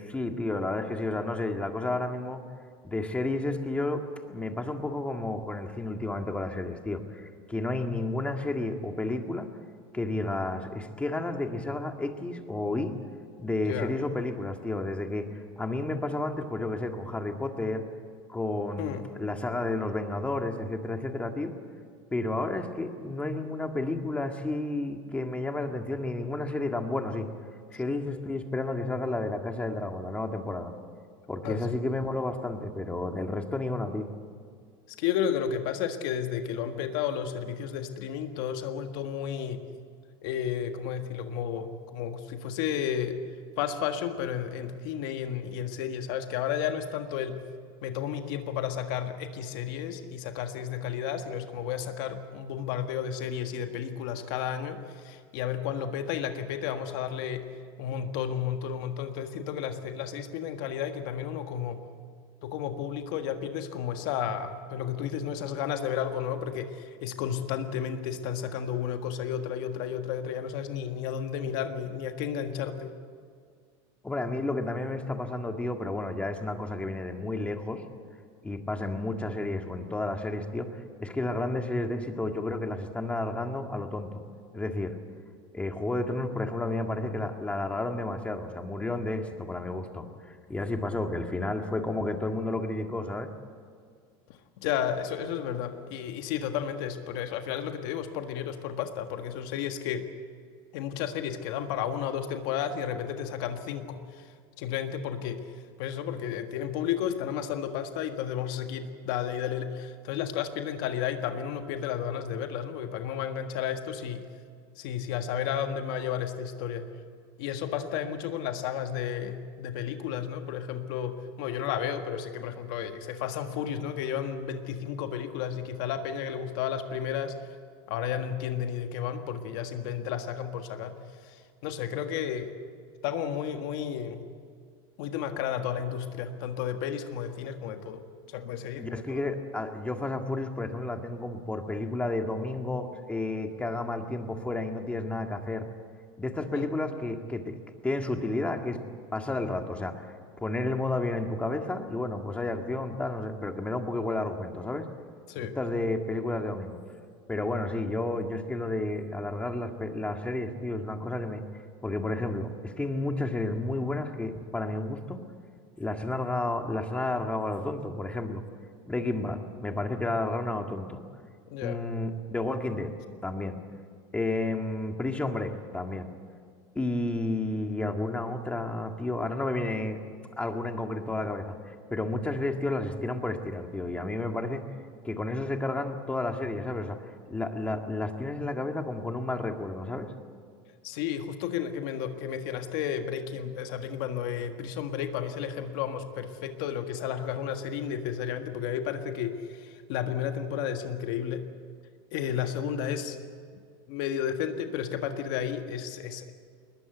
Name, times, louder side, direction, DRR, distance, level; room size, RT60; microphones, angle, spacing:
voice 1, 0.0-2.4 2.8-9.5 9.9-12.9 13.4-17.8 18.3-21.5 22.1-27.3 27.7-30.7 31.3-34.1 74.0-77.8 78.4-84.2 84.5-85.0 85.5-93.3 138.8-145.7 146.2-148.8 149.1-150.1 150.4-154.9 155.4-156.8 157.3-161.4 161.8-165.2 165.8-168.4 168.9-171.0 171.6-172.9 173.2-173.6 174.1-176.1 176.8-184.7 185.0-187.0 187.3-190.1, left 2 dB, 10° left, 4 dB, 1.9 m, -31 dB
voice 2, 13.7-14.0 18.8-19.0 31.4-31.8 35.0-39.6 40.2-43.2 43.6-47.4 47.8-57.4 57.8-61.8 62.4-72.9 94.6-100.1 100.7-105.5 105.8-114.3 114.8-116.9 117.4-127.4 127.9-130.9 131.2-132.5 133.0-134.2 135.0-138.0 138.3-139.2 146.5-146.7 155.3-155.6 171.5-171.8 190.8-201.4 202.1-203.2 203.9-206.3, left 9 dB, 70° left, 6 dB, 1.7 m, -32 dB
21.0 x 20.5 x 8.0 m, 2.1 s
supercardioid pair, 135°, 12 cm